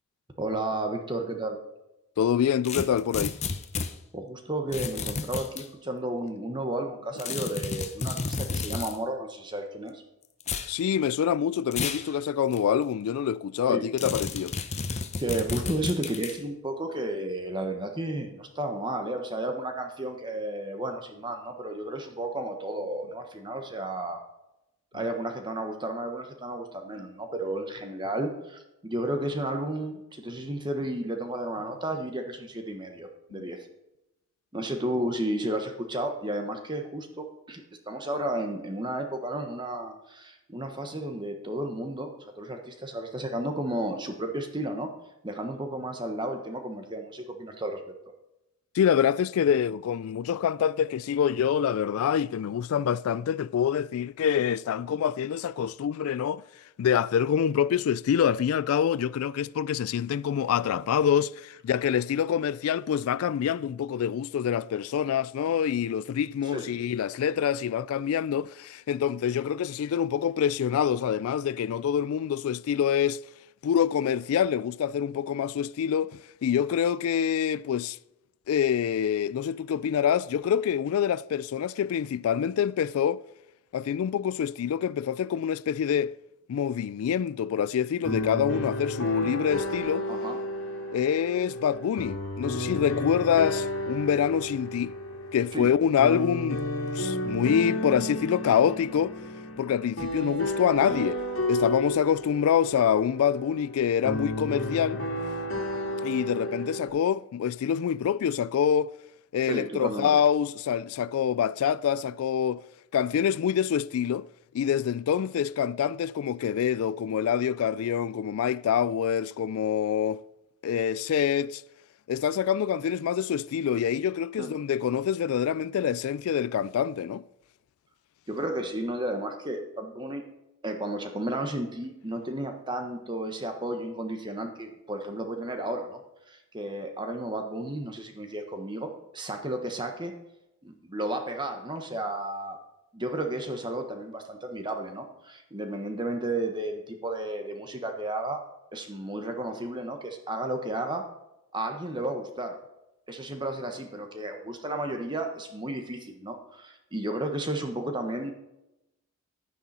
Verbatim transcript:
Hola Víctor, ¿qué tal? ¿Todo bien? ¿Tú qué tal por ahí? Pues justo que me encontraba aquí escuchando un, un nuevo álbum que ha salido de, de un artista que se llama Moro, no sé si sabes quién es. Sí, me suena mucho. También he visto que ha sacado un nuevo álbum. Yo no lo he escuchado. ¿A ti qué te ha Sí. parecido? Que justo de eso te quería decir un poco que la verdad que no está mal, ¿eh? O sea, hay alguna canción que, bueno, sin más, ¿no? Pero yo creo que es un poco como todo, ¿no? Al final, o sea, hay algunas que te van a gustar más, algunas que te van a gustar menos, ¿no? Pero en general, yo creo que es un álbum, si te soy sincero y le tengo que dar una nota, yo diría que es un siete y medio de diez. No sé tú si, si lo has escuchado y además que justo estamos ahora en, en una época, ¿no? En una, una fase donde todo el mundo, o sea, todos los artistas ahora están sacando como su propio estilo, ¿no? Dejando un poco más al lado el tema comercial. No sé qué opinas tú al respecto. Sí, la verdad es que de- con muchos cantantes que sigo yo, la verdad, y que me gustan bastante, te puedo decir que están como haciendo esa costumbre, ¿no? De hacer como un propio su estilo. Al fin y al cabo, yo creo que es porque se sienten como atrapados, ya que el estilo comercial pues va cambiando un poco de gustos de las personas, ¿no? Y los Sí, ritmos y las letras y van cambiando. Entonces, yo creo que se sienten un poco presionados, además de que no todo el mundo su estilo es puro comercial, le gusta hacer un poco más su estilo. Y yo creo que, pues eh, no sé tú qué opinarás. Yo creo que una de las personas que principalmente empezó haciendo un poco su estilo, que empezó a hacer como una especie de movimiento, por así decirlo, de cada uno hacer su libre estilo, ajá. es Bad Bunny. No sé si recuerdas Un Verano Sin Ti, que fue Sí, un álbum pues, muy, por así decirlo, caótico, porque al principio no gustó a nadie. Estábamos acostumbrados a un Bad Bunny que era muy comercial y de repente sacó estilos muy propios, sacó eh, sí, Electro totalmente. House, sal- sacó bachata, sacó canciones muy de su estilo. Y desde entonces cantantes como Quevedo, como Eladio Carrión, como Mike Towers, como eh, Sech, están sacando canciones más de su estilo. Y ahí yo creo que es donde conoces verdaderamente la esencia del cantante, ¿no? Yo creo que sí, ¿no? Y además que Bad Bunny, eh, cuando sacó En Verano Sin Ti, no tenía tanto ese apoyo incondicional que, por ejemplo, puede tener ahora, ¿no? Que ahora mismo Bad Bunny, no sé si coincides conmigo, saque lo que saque, lo va a pegar, ¿no? O sea, yo creo que eso es algo también bastante admirable, ¿no? Independientemente de- del tipo de, de música que haga, es muy reconocible, ¿no? Que es, haga lo que haga, a alguien le va a gustar. Eso siempre va a ser así, pero que guste a la mayoría es muy difícil, ¿no? Y yo creo que eso es un poco también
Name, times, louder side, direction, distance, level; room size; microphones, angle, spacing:
voice 1, 0.4-1.6 4.1-10.0 13.7-13.8 15.2-24.2 24.9-33.7 34.5-44.9 45.2-47.8 66.5-66.7 90.1-90.4 94.6-94.7 95.5-95.7 109.4-110.2 124.4-124.5 128.3-130.2 130.6-136.0 136.3-140.1 140.6-142.6 142.9-148.4 148.7-151.0 151.5-152.6 153.1-158.3, right 1 dB, 20° right, 1.3 m, -33 dB
voice 2, 2.2-3.3 10.7-14.5 33.3-33.5 48.7-56.4 56.8-73.2 73.6-78.0 78.5-83.2 83.7-86.2 86.5-90.1 90.9-94.9 95.3-96.6 96.9-99.1 99.6-101.2 101.5-105.0 106.0-108.9 109.3-112.6 112.9-114.3 114.5-120.2 120.6-121.6 122.1-127.2, left 8 dB, 85° left, 0.3 m, -26 dB
sound 1, 2.6-3.9 4.7-5.6 7.2-9.0 10.4-10.7 11.7-12.1 12.5-12.6 14.0-16.4, left 4 dB, 30° left, 0.7 m, -32 dB
sound 2, 88.0-106.9, left 1 dB, 65° left, 2.2 m, -32 dB
10.5 x 9.4 x 4.3 m
head